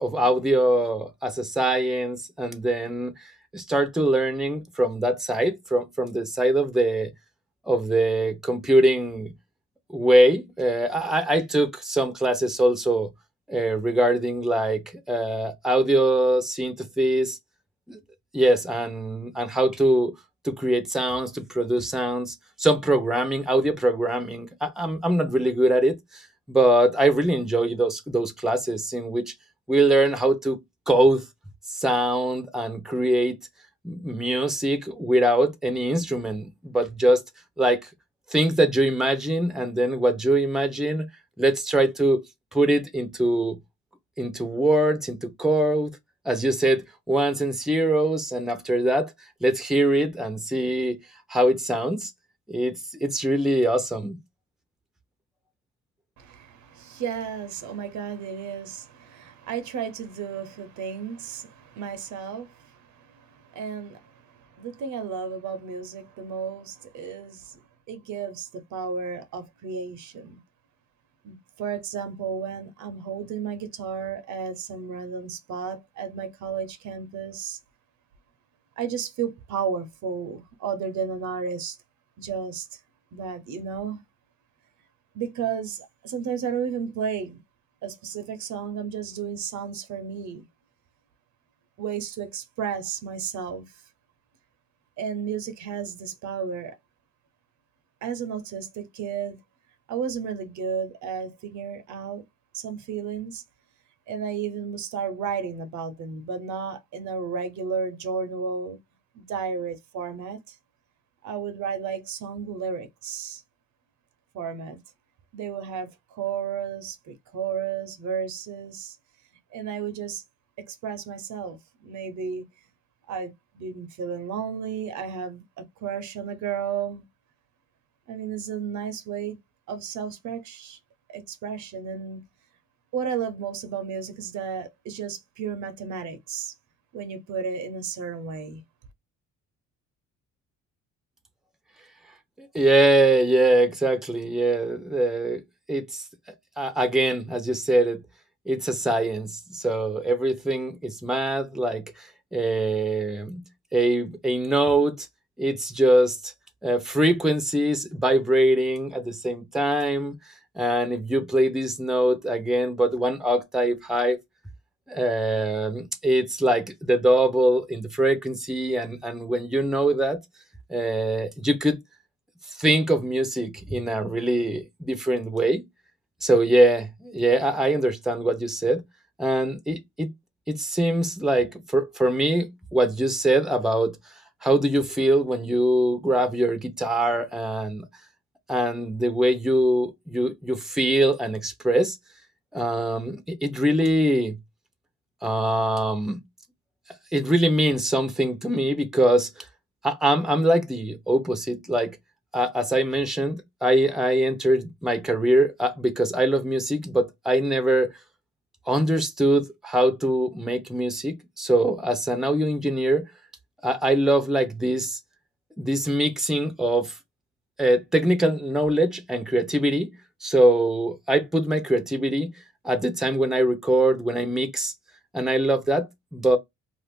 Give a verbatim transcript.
of audio as a science, and then start to learning from that side, from from the side of the of the computing way. Uh, I, I took some classes also uh, regarding like uh, audio synthesis, yes, and and how to to create sounds, to produce sounds, some programming, audio programming. I, i'm i'm not really good at it, but I really enjoy those those classes in which we learn how to code sound and create music without any instrument, but just like things that you imagine, and then what you imagine, let's try to put it into into words, into code, as you said, ones and zeros, and after that, let's hear it and see how it sounds. It's it's really awesome. Yes, oh my god, it is. I try to do a few things myself, and the thing I love about music the most is it gives the power of creation. For example, when I'm holding my guitar at some random spot at my college campus, I just feel powerful other than an artist. Just that, you know? Because sometimes I don't even play a specific song, I'm just doing sounds for me, ways to express myself. And music has this power. As an autistic kid, I wasn't really good at figuring out some feelings, and I even would start writing about them, but not in a regular journal diary format. I would write like song lyrics format. They will have chorus, pre-chorus, verses, and I would just express myself. Maybe I've been feeling lonely, I have a crush on a girl. I mean, it's a nice way of self expression. And what I love most about music is that it's just pure mathematics when you put it in a certain way. Yeah, yeah, exactly. Yeah, uh, it's uh, again, as you said, it, it's a science. So everything is math. Like uh, a a note, it's just uh, frequencies vibrating at the same time. And if you play this note again, but one octave high, um, it's like the double in the frequency. And and when you know that, uh, you could think of music in a really different way. So yeah, yeah, i, I understand what you said. And it, it it seems like for for me what you said about how do you feel when you grab your guitar, and and the way you you you feel and express, um it, it really um it really means something to me, because I, I'm I'm like the opposite. Like uh, as I mentioned, I I entered my career uh, because I love music, but I never understood how to make music. So as an audio engineer, I, I love like this this mixing of uh, technical knowledge and creativity. So I put my creativity at the time when I record, when I mix, and I love that. But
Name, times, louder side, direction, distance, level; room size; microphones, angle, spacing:
voice 1, 0.0-3.1 3.5-7.1 7.7-9.3 9.9-13.1 13.5-17.4 17.9-18.0 18.3-20.1 20.4-26.2 26.5-29.3 29.7-30.6 30.9-31.3 31.8-33.4 33.8-37.2 37.6-37.9 38.3-41.0 41.4-42.2 42.5-43.6 44.2-45.9 46.2-49.1 49.4-51.0 51.3-52.1 52.5-54.2 142.4-145.4 145.7-146.0 146.6-148.0 148.5-153.4 153.7-155.1 155.4-156.3 156.6-160.1 160.6-164.2 164.9-170.2 170.7-171.8 172.6-175.6 176.2-178.8 179.2-180.1 180.5-184.0 184.4-187.9 188.5-192.0 192.5-194.4 195.2-196.2 197.1-199.3 199.8-202.0 202.3-207.9 208.7-213.1 213.6-215.0 215.6-216.9 217.6-219.9 220.2-222.3 222.6-224.7 225.1-226.4, right 1 dB, ahead, 0.6 m, -23 dB
voice 2, 56.2-67.6 67.9-70.4 71.2-77.6 78.8-81.8 82.2-82.8 83.1-84.0 85.1-87.4 87.8-90.4 91.8-93.6 95.0-96.8 98.0-99.4 99.9-102.2 102.5-103.4 104.1-108.8 109.1-110.5 111.2-113.4 114.3-114.8 115.3-119.0 119.5-120.2 120.6-122.4 123.1-127.0 128.1-129.4 129.7-130.8 131.1-132.2 132.9-136.5 136.9-138.6, right 6 dB, 70° right, 0.7 m, -33 dB
2.5 x 2.4 x 3.5 m
cardioid pair, 90°, 30 cm